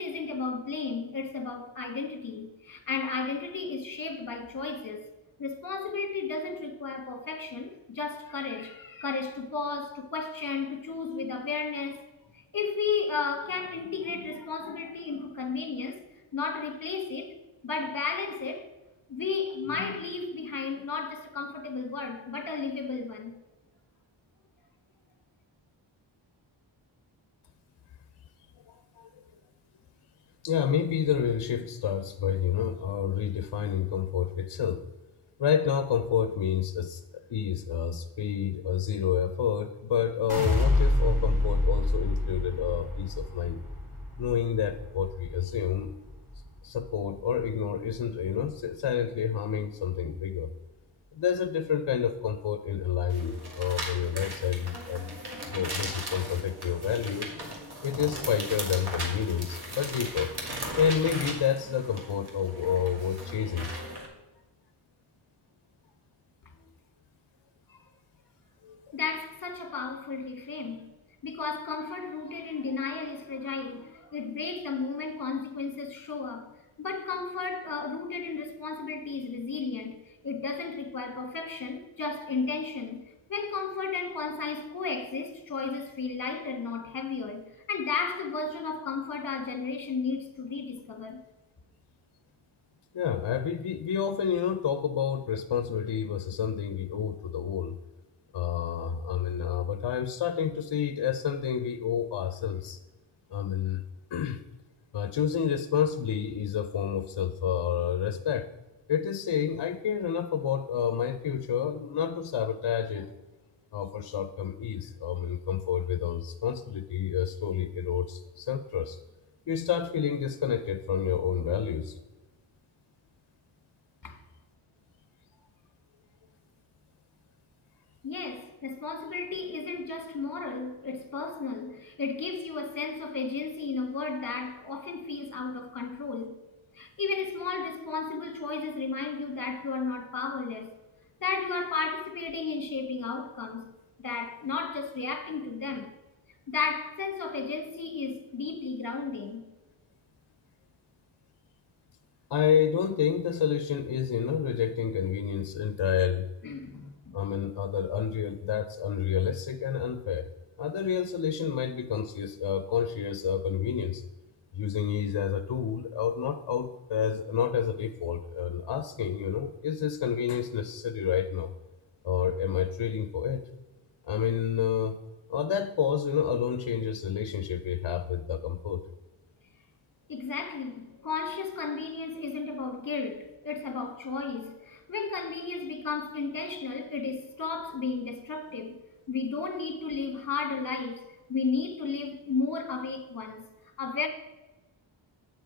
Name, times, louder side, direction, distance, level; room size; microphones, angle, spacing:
voice 1, 0.0-5.1 5.4-12.1 12.3-16.0 16.3-17.3 17.6-18.7 19.1-23.3 67.7-67.8 68.9-70.9 71.2-76.5 76.8-91.2 124.0-124.2 128.0-136.4 136.7-140.7 141.2-143.7 144.0-145.9 146.5-149.5 156.4-157.2 180.1-188.8 189.1-193.5 193.8-194.1, left 5 dB, 40° left, 1.6 m, -33 dB
voice 2, 28.7-29.2 30.4-34.9 35.4-37.0 37.3-43.6 44.2-45.9 46.6-50.5 51.1-55.1 55.5-57.3 57.8-60.3 60.7-63.7 68.6-69.0 92.9-97.8 98.3-102.8 103.3-103.8 104.1-104.4 104.9-108.5 108.9-113.1 113.7-119.0 119.5-122.0 152.3-156.3 157.1-160.3 160.6-164.0 164.5-171.5 172.0-173.5 174.0-175.0 175.3-178.9, left 8 dB, 55° left, 0.6 m, -29 dB
sound 1, 40.3-46.5 46.8-47.4, left 2 dB, 15° right, 2.9 m, -28 dB
sound 2, 53.1-64.1, right 1 dB, 50° right, 2.4 m, -38 dB
9.4 x 7.3 x 5.0 m
wide cardioid pair, 85°, 49 cm